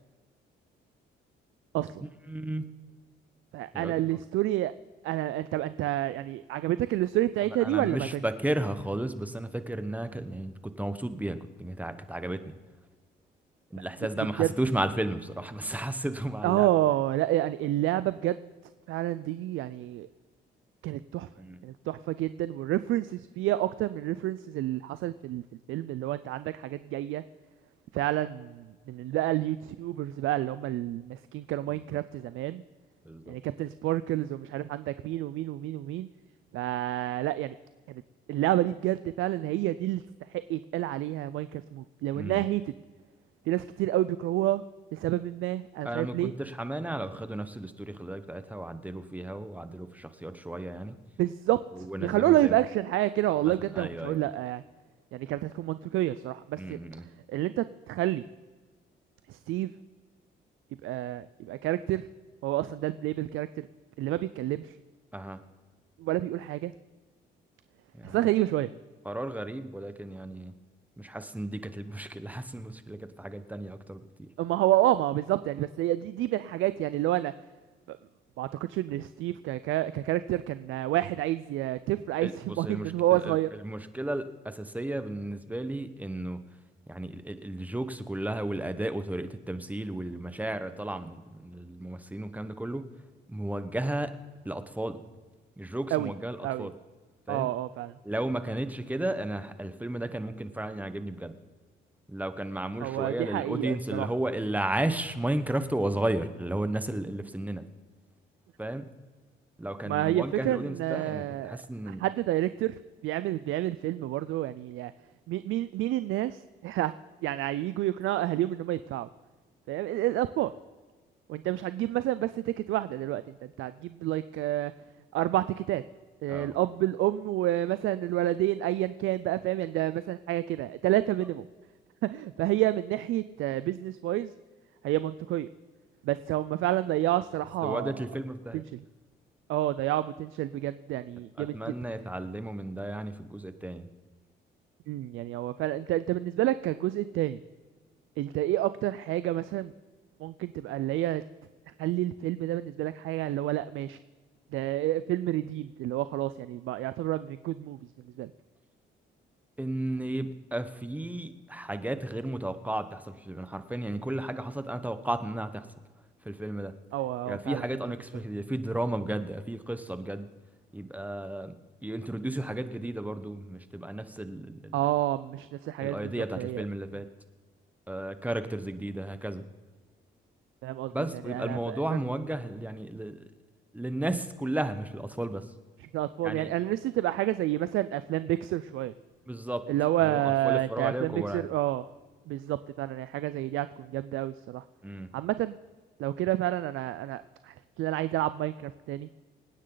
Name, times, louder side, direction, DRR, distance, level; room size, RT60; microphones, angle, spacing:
voice 1, 2.3-2.6 3.7-3.9 7.5-12.6 13.7-16.7 21.4-21.6 33.0-33.3 42.1-42.4 45.8-50.9 51.9-52.5 53.7-54.2 56.6-57.1 65.1-65.4 67.9-68.1 69.0-70.5 71.0-74.3 82.2-83.4 83.6-86.4 86.9-92.8 93.3-94.1 94.4-95.0 95.6-96.7 97.3-97.5 98.0-101.3 102.1-107.6 108.6-108.9 109.6-112.0 126.3-126.5 137.6-138.6 141.4-143.9 159.6-165.7 166.2-166.7 167.3-170.3 170.7-171.5 171.8-174.8 175.8-177.0 177.9-179.4 180.9-183.2 183.7-185.4 186.2-186.5 189.3-189.6 190.1-191.5 194.8-195.1, right 1 dB, 10° right, 10 dB, 1.2 m, -34 dB
voice 2, 3.5-4.7 5.0-8.2 14.4-14.5 16.4-18.5 18.9-20.1 20.8-21.3 21.6-25.4 25.7-27.2 27.9-32.6 33.3-36.1 36.5-37.6 37.9-38.0 38.3-40.0 40.3-42.6 43.5-44.6 44.9-46.3 51.2-51.6 52.0-54.6 55.1-56.8 57.3-58.2 59.3-59.7 60.8-62.1 62.4-63.7 64.0-64.7 66.0-66.7 68.0-68.7 74.4-77.3 77.9-78.0 78.4-83.5 95.9-96.1 96.4-96.7 97.3-97.9 102.8-104.1 109.8-111.6 111.9-114.9 115.3-116.9 117.2-119.1 119.7-120.5 121.3-124.7 125.1-125.8 126.2-131.5 132.1-134.3 134.8-135.5 136.0-138.1 138.5-138.8 139.5-141.6 144.9-147.4 148.2-149.7 150.2-151.2 151.8-154.0 154.5-157.8 158.2-158.3 166.9-167.6 168.1-168.2 174.7-176.6 180.6-182.0 185.8-188.9 189.7-191.9 192.3-194.6 195.1-195.6 196.0-199.1, right 14 dB, 85° right, 14 dB, 0.5 m, -29 dB
25.5 x 9.8 x 4.0 m, 1.4 s
cardioid pair, 90°, 20 cm